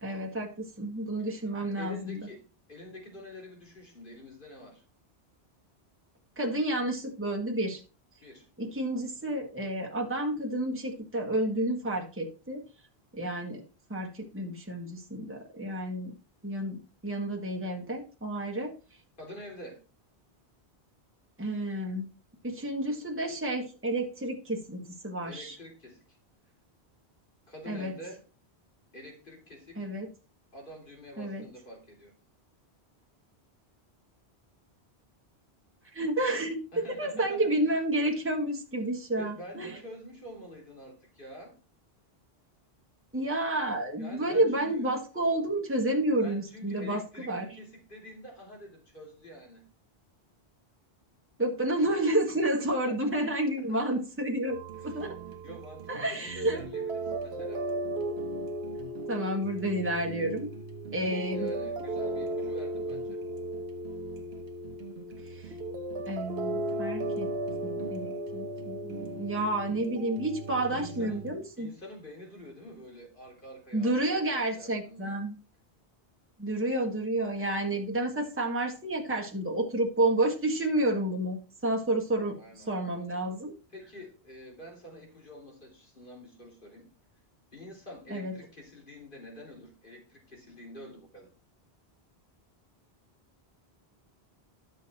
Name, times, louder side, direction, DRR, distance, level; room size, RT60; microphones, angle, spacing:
voice 1, 0.0-2.2 6.4-7.8 8.6-12.6 13.1-13.6 13.9-16.1 16.4-18.7 21.4-22.1 22.4-25.6 27.7-27.9 29.8-30.1 31.2-31.4 35.9-39.8 43.1-47.5 51.4-54.6 54.8-55.1 55.9-56.6 59.1-60.5 60.9-61.5 65.3-65.5 66.1-67.3 67.6-71.7 73.7-75.3 76.4-82.4 82.7-83.5 88.1-88.3, right 1 dB, 10° right, 1 dB, 1.5 m, -30 dB
voice 2, 1.2-2.4 2.7-4.8 8.2-8.5 19.2-19.8 25.2-26.2 27.5-28.2 28.9-29.9 30.5-32.1 36.7-37.5 39.1-41.6 44.0-44.8 46.2-49.6 52.7-53.1 53.5-54.0 54.8-55.1 55.4-57.6 61.3-63.2 70.7-71.2 71.6-75.2 82.4-82.7 83.7-86.9 87.5-91.3, equal, 50° left, 0 dB, 3.4 m, -47 dB
sound 1, 54.5-71.3, right 2 dB, 75° right, 1.3 m, -36 dB
11.5 x 6.4 x 4.3 m, 0.35 s
omnidirectional pair, 1.1 m